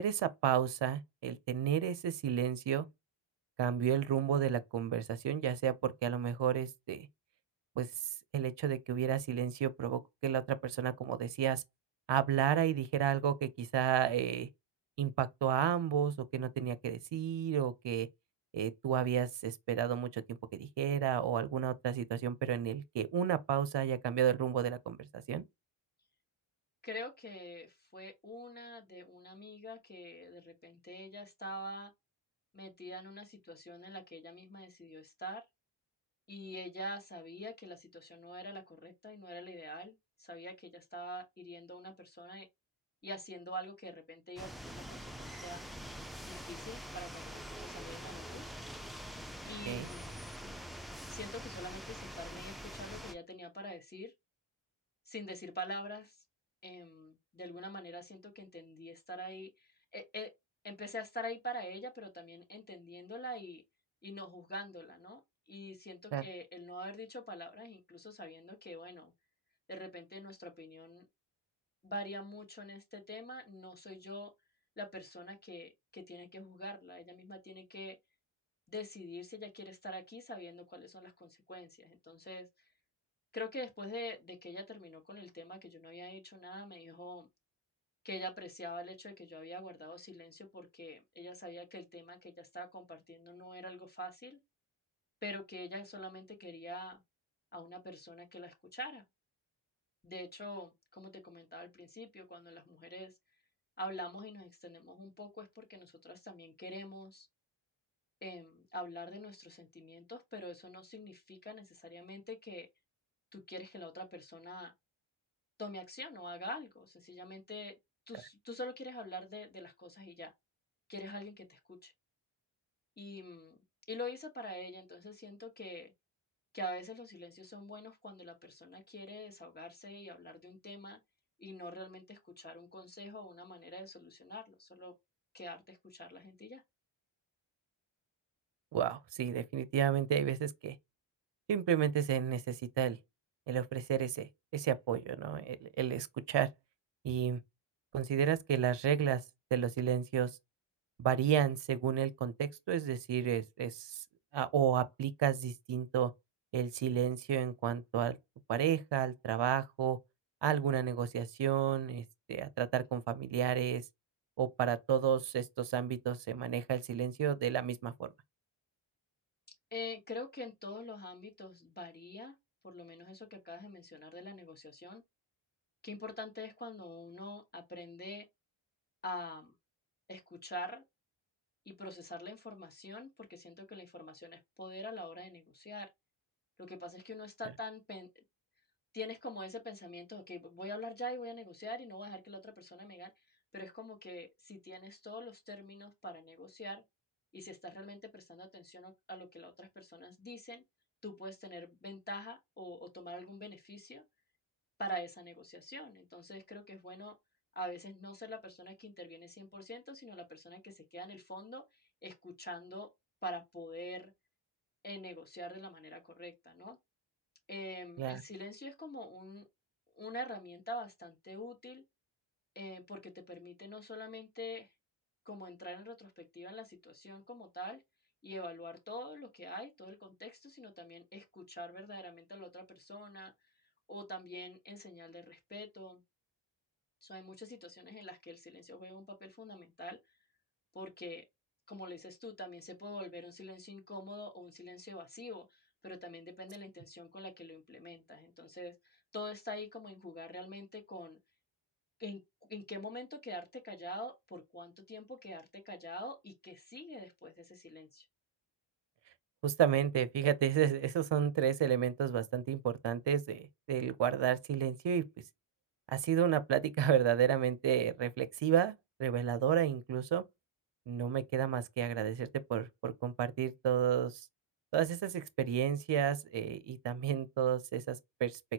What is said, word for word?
esa pausa, el tener ese silencio, cambió el rumbo de la conversación, ya sea porque a lo mejor, este, pues, el hecho de que hubiera silencio provocó que la otra persona, como decías, hablara y dijera algo que quizá, eh, impactó a ambos, o que no tenía que decir, o que, eh, tú habías esperado mucho tiempo que dijera, o alguna otra situación, pero en el que una pausa haya cambiado el rumbo de la conversación. Creo que fue una de una amiga que de repente ella estaba metida en una situación en la que ella misma decidió estar y ella sabía que la situación no era la correcta y no era la ideal, sabía que ella estaba hiriendo a una persona y, y haciendo algo que de repente iba a tener una consecuencia difícil para cuando salieran a la luz. Okey, Y siento que solamente sentarme y escuchar lo que ella tenía para decir sin decir palabras, em, de alguna manera siento que entendí estar ahí, eh eh, empecé a estar ahí para ella, pero también entendiéndola y y no juzgándola, ¿no? Y siento claro, que el no haber dicho palabras, incluso sabiendo que, bueno, de repente nuestra opinión varía mucho en este tema, no soy yo la persona que que tiene que juzgarla, ella misma tiene que decidir si ella quiere estar aquí sabiendo cuáles son las consecuencias. Entonces, creo que después de de que ella terminó con el tema, que yo no había dicho nada, me dijo que ella apreciaba el hecho de que yo había guardado silencio, porque ella sabía que el tema que ella estaba compartiendo no era algo fácil, pero que ella solamente quería a una persona que la escuchara. De hecho, como te comentaba al principio, cuando las mujeres hablamos y nos extendemos un poco es porque nosotras también queremos em, hablar de nuestros sentimientos, pero eso no significa necesariamente que tú quieres que la otra persona tome acción o haga algo. Sencillamente, tú, s- tú solo quieres hablar de, de las cosas y ya. Quieres a alguien que te escuche. Y, mm, y lo hice para ella, entonces siento que, que a veces los silencios son buenos cuando la persona quiere desahogarse y hablar de un tema y no realmente escuchar un consejo o una manera de solucionarlo, solo quedarte a escuchar la gente y ya. guau, sí, definitivamente hay veces que simplemente se necesita el el ofrecer ese ese apoyo, ¿no? El el escuchar. ¿Y consideras que las reglas de los silencios varían según el contexto? Es decir, es es ah, o aplicas distinto el silencio en cuanto a tu pareja, al trabajo, a alguna negociación, este, a tratar con familiares, o para todos estos ámbitos se maneja el silencio de la misma forma. Eh, creo que en todos los ámbitos varía, por lo menos eso que acabas de mencionar de la negociación. Qué importante es cuando uno aprende a escuchar y procesar la información, porque siento que la información es poder a la hora de negociar. Lo que pasa es que uno está Claro, tan, pen- tienes como ese pensamiento, ok, voy a hablar ya y voy a negociar y no voy a dejar que la otra persona me gane, pero es como que si tienes todos los términos para negociar y si estás realmente prestando atención a a lo que las otras personas dicen, tú puedes tener ventaja o, o tomar algún beneficio para esa negociación. Entonces creo que es bueno a veces no ser la persona que interviene cien por ciento, sino la persona que se queda en el fondo escuchando para poder eh, negociar de la manera correcta, ¿no? Em, el claro, silencio es como un, una herramienta bastante útil eh, porque te permite no solamente como entrar en retrospectiva en la situación como tal y evaluar todo lo que hay, todo el contexto, sino también escuchar verdaderamente a la otra persona o también en señal de respeto. So, hay muchas situaciones en las que el silencio juega un papel fundamental porque, como lo dices tú, también se puede volver un silencio incómodo o un silencio evasivo, pero también depende de la intención con la que lo implementas. Entonces, todo está ahí como en jugar realmente con en, en qué momento quedarte callado, por cuánto tiempo quedarte callado y qué sigue después de ese silencio. justamente, fíjate, esos esos son tres elementos bastante importantes de del guardar silencio y, pues, ha sido una plática verdaderamente reflexiva, reveladora incluso. No me queda más que agradecerte por por compartir todos todas esas experiencias, eh, y también todas esas perspectivas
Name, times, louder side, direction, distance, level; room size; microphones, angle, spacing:
voice 1, 0.0-2.9 3.6-7.1 7.8-7.9 8.3-11.6 12.1-14.5 15.0-18.1 18.5-25.4 49.7-49.9 66.1-66.2 138.7-140.7 141.5-143.0 143.5-146.5 147.0-147.4 147.9-149.2 149.5-150.3 151.0-154.0 154.3-156.1 156.5-158.2 158.5-160.0 160.4-163.8 164.4-168.1 218.0-218.2 259.4-265.0 265.9-268.7 269.0-270.2 270.9-274.2 274.7-278.4, right 9 dB, 60° right, 0.6 m, -31 dB
voice 2, 26.8-31.9 32.5-35.4 36.3-42.5 43.0-45.6 46.2-48.6 49.4-50.3 51.1-54.1 55.1-56.2 56.6-60.3 60.6-63.6 64.0-65.2 65.5-69.1 69.7-71.0 71.8-74.3 74.8-78.0 78.7-82.5 83.3-87.3 88.0-94.4 95.2-97.0 97.5-99.0 100.0-103.1 103.8-107.3 108.2-112.7 113.3-114.7 115.6-117.7 118.1-120.3 120.9-121.9 123.0-123.6 123.9-125.9 126.5-131.0 131.4-134.9 135.3-136.6 169.7-172.3 172.6-175.0 175.8-178.2 179.0-179.5 180.1-180.8 181.6-185.9 186.6-188.1 188.9-196.8 197.3-200.6 201.0-204.0 204.8-207.1 207.5-212.9 213.2-214.1 214.8-216.8 217.5-219.4 220.0-221.8 222.5-224.7 225.2-227.8 228.2-233.3 233.9-236.0 237.0-240.0 240.7-241.2 241.7-251.2 252.0-252.2 252.5-258.0, left 1 dB, 20° left, 1.4 m, -45 dB
sound 1, 44.4-53.1, equal, ahead, 0.5 m, -45 dB
4.2 x 2.4 x 2.7 m
cardioid pair, 55°, 50 cm